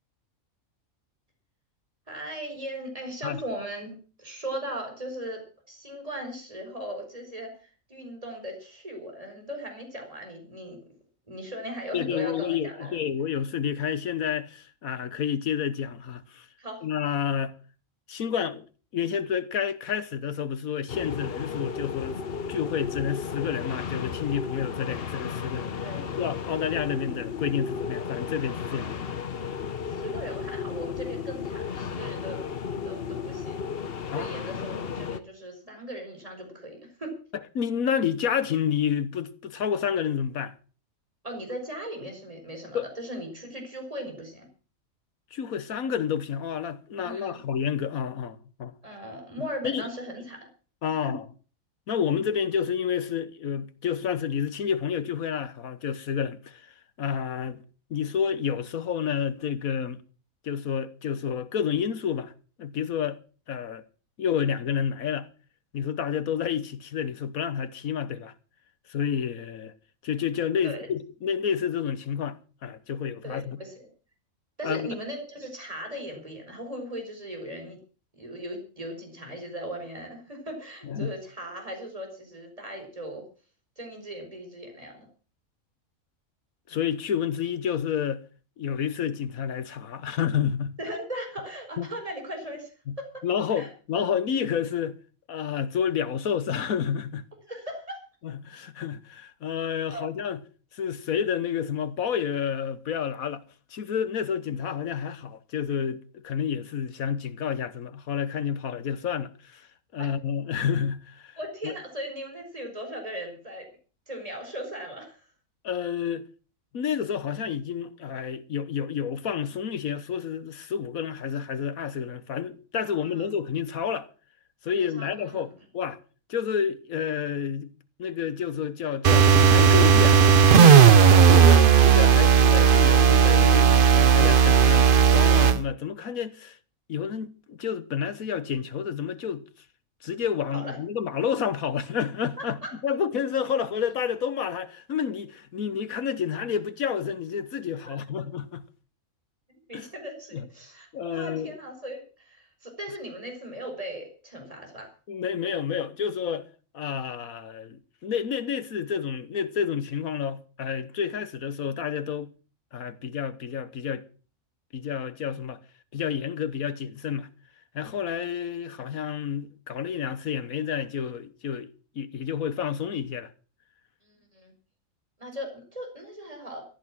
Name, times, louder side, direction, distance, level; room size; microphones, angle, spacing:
voice 1, 2.1-7.5 7.9-10.8 11.3-13.0 16.6-16.8 25.8-26.1 29.9-32.5 32.8-33.6 34.1-37.2 41.2-44.5 47.0-47.4 48.8-50.4 51.0-51.1 70.6-70.9 73.2-73.9 74.6-77.8 78.1-83.2 83.8-85.1 90.8-92.7 93.5-93.7 97.5-98.0 99.9-100.0 110.0-110.1 111.4-113.7 114.1-115.2 122.9-123.3 124.7-125.5 140.5-140.8 142.6-142.7 149.7-154.9 174.0-174.5 175.2-176.6, equal, 25° right, 4.9 m, -38 dB
voice 2, 11.9-16.5 16.8-17.6 18.1-18.6 18.9-22.2 22.5-29.0 34.1-34.3 37.5-40.5 42.7-42.9 45.3-48.7 49.6-49.9 50.8-51.2 51.9-56.7 57.0-57.6 57.9-60.0 60.4-62.3 62.6-63.2 63.5-63.8 64.2-65.3 65.7-68.3 68.9-69.7 70.0-73.6 74.6-74.9 80.8-81.1 86.7-88.2 88.6-90.8 91.8-91.9 92.9-93.0 93.2-95.0 95.3-97.2 98.2-100.4 100.7-103.4 103.7-109.7 109.9-111.4 111.6-111.7 115.6-116.2 116.7-124.1 124.6-126.0 126.3-127.7 128.0-130.2 130.5-130.9 131.3-136.6 136.9-139.4 140.0-148.6 149.7-149.9 150.3-150.4 150.9-151.5 155.1-156.5 156.7-162.3 162.7-164.0 164.7-165.6 165.9-167.3 167.7-171.7 171.9-173.3, left 8 dB, 80° left, 1.5 m, -29 dB
sound 1, 20.9-35.2, left 6 dB, 50° left, 1.0 m, -34 dB
sound 2, 129.0-135.6, right 7 dB, 45° right, 0.8 m, -15 dB
14.5 x 11.0 x 6.1 m
omnidirectional pair, 1.5 m